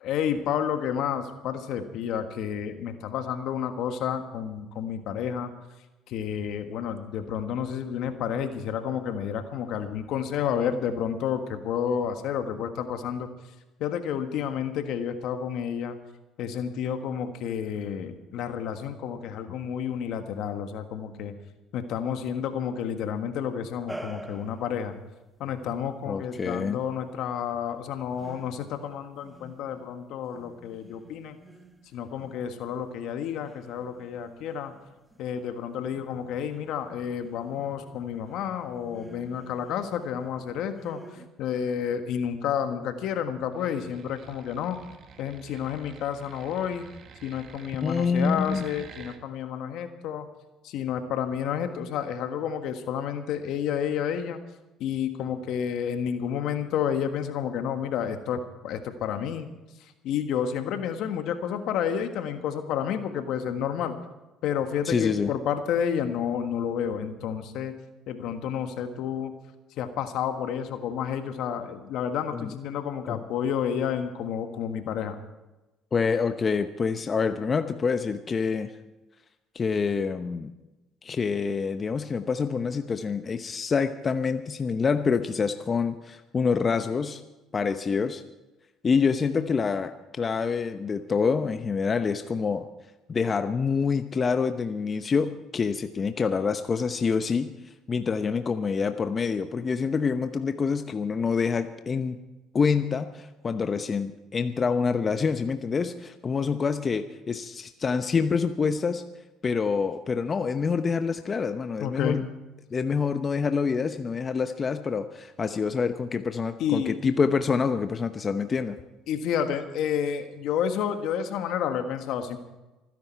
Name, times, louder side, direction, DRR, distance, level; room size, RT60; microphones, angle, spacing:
voice 1, 0.0-5.5 6.1-13.3 13.8-15.9 16.4-21.3 21.7-25.0 25.4-31.3 31.9-34.7 35.2-44.8 45.2-46.9 47.2-50.3 50.6-54.4 54.8-59.5 59.8-64.0 64.4-67.7 68.1-69.3 69.8-75.2 111.8-112.3 116.6-116.9 119.1-122.4, left 8 dB, 70° left, 7 dB, 1.6 m, -30 dB
sound 1, 23.9-25.0 28.1-30.0 30.4-40.4 40.7-41.3, right 1 dB, 10° right, 1.5 m, -48 dB
voice 2, 26.1-26.8 47.8-48.7 64.8-65.3 72.3-72.5 73.1-73.2 75.9-78.7 79.5-80.5 81.0-87.2 87.5-88.2 88.8-92.7 93.1-102.2 102.5-109.0 109.4-112.2 112.7-118.8, left 5 dB, 35° left, 8 dB, 0.8 m, -26 dB
sound 2, 43.5-49.2, right 6 dB, 55° right, 1.7 m, -49 dB
25.0 x 10.5 x 4.6 m, 1.0 s
supercardioid pair, 75°, 0 cm